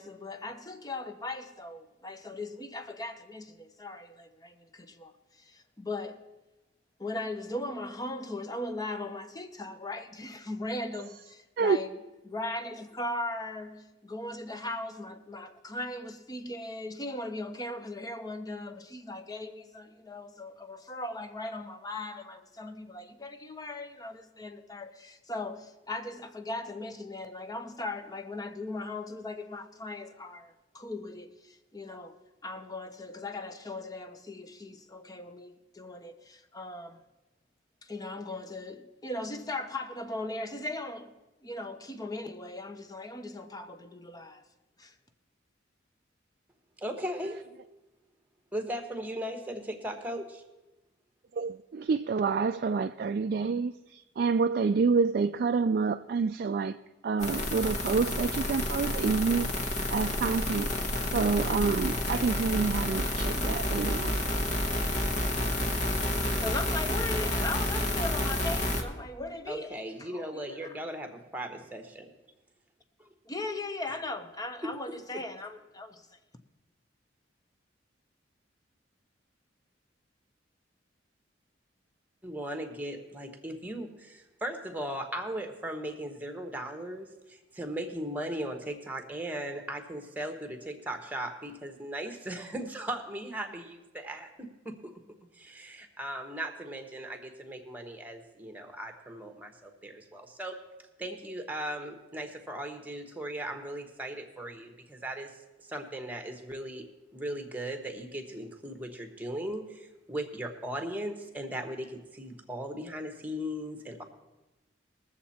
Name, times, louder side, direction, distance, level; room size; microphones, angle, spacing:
voice 1, 0.0-6.2 7.0-11.9 12.3-32.2 32.4-37.0 37.8-44.4 44.8-44.9 66.4-70.8 73.3-76.1, left 2 dB, 20° left, 0.7 m, -38 dB
voice 2, 46.8-47.4 48.5-50.4 69.5-72.1 73.0-73.1 74.6-74.7 75.1-75.2 82.2-95.0 95.3-100.6 101.0-105.3 105.6-106.8 107.1-114.0, right 1 dB, 10° right, 1.1 m, -38 dB
voice 3, 51.3-60.7 61.1-64.2, right 5 dB, 50° right, 0.3 m, -28 dB
sound 1, 57.2-68.8, left 1 dB, 40° left, 1.3 m, -30 dB
21.0 x 7.3 x 4.3 m
head